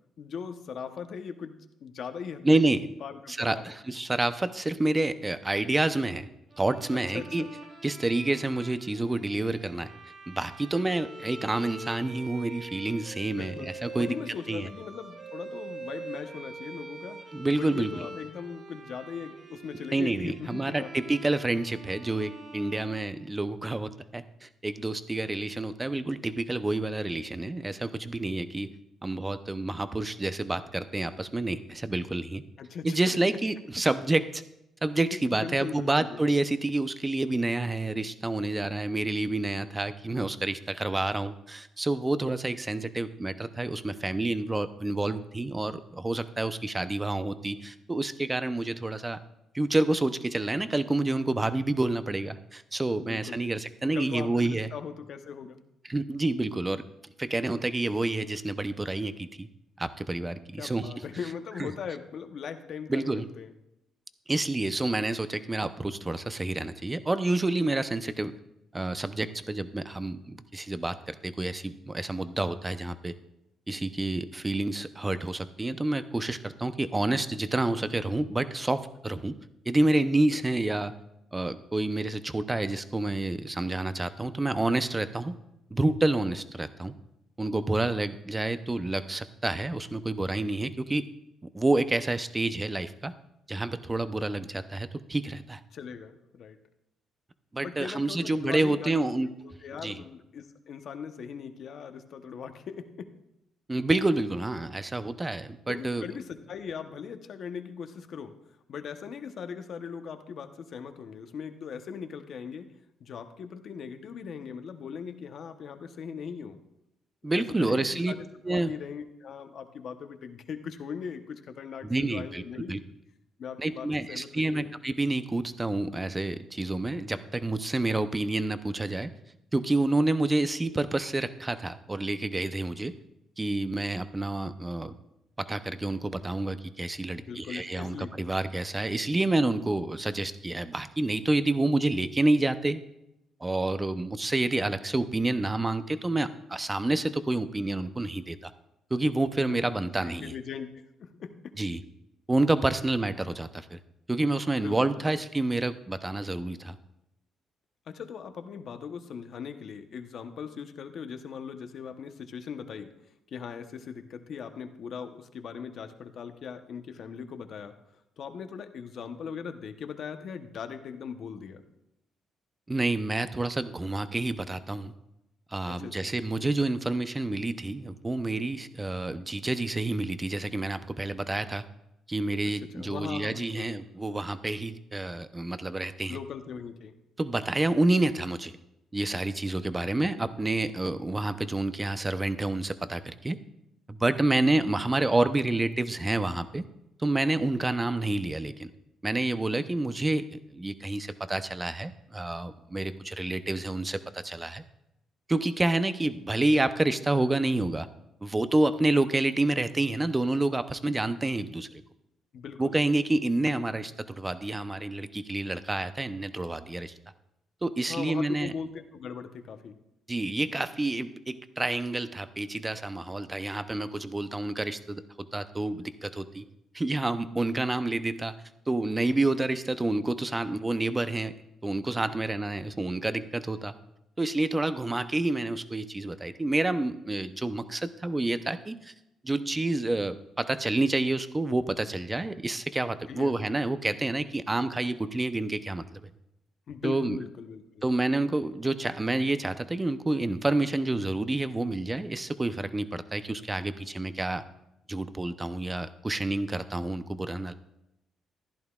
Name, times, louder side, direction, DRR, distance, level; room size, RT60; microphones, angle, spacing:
voice 1, 0.2-2.4 3.0-3.8 7.1-7.5 13.2-13.7 14.0-20.9 32.6-33.2 35.3-36.4 53.0-53.4 53.9-55.6 60.6-63.5 80.3-80.4 95.7-96.6 97.6-99.1 99.4-103.1 105.7-108.3 108.7-112.7 113.0-116.6 117.2-122.8 123.4-124.7 137.2-138.1 149.4-151.5 154.6-155.0 157.9-162.9 163.3-171.6 175.7-176.2 182.7-183.8 186.1-186.9 212.3-212.8 217.9-219.8 243.1-243.3 246.7-247.8, left 6 dB, 60° left, 8 dB, 0.9 m, -40 dB
voice 2, 2.4-2.9 3.3-6.3 6.6-7.5 7.8-9.9 10.3-13.5 13.8-14.2 14.5-14.7 17.3-17.9 19.9-28.7 29.0-32.4 32.8-34.4 34.8-49.2 49.5-54.7 55.9-56.8 57.2-59.5 59.8-60.9 61.6-61.7 62.9-63.2 64.3-68.3 68.7-73.1 73.7-79.3 79.7-80.9 81.3-85.3 85.7-86.9 87.4-91.1 91.5-93.1 93.5-95.6 97.5-99.4 99.8-100.0 103.7-106.0 117.2-118.1 118.4-118.7 121.8-122.4 122.7-122.8 123.6-129.1 129.5-132.9 133.4-135.0 135.4-142.8 143.4-148.5 148.9-150.3 151.6-151.8 152.3-153.8 154.1-156.8 172.7-174.9 175.5-181.6 182.1-186.2 187.2-188.5 188.9-193.4 193.9-196.6 197.0-198.7 199.0-204.6 205.3-207.9 208.2-211.8 212.6-216.9 217.6-218.5 220.1-226.4 226.7-228.4 228.7-231.3 231.6-233.7 234.2-238.9 239.2-246.0 246.8-247.2 247.8-254.4 254.9-257.5, right 2 dB, 20° right, 12 dB, 0.6 m, -28 dB
Bowed string instrument, 6.5-23.7, right 2 dB, 55° right, 3.7 m, -44 dB
14.5 x 11.0 x 2.4 m, 0.86 s
cardioid pair, 90°, 0 cm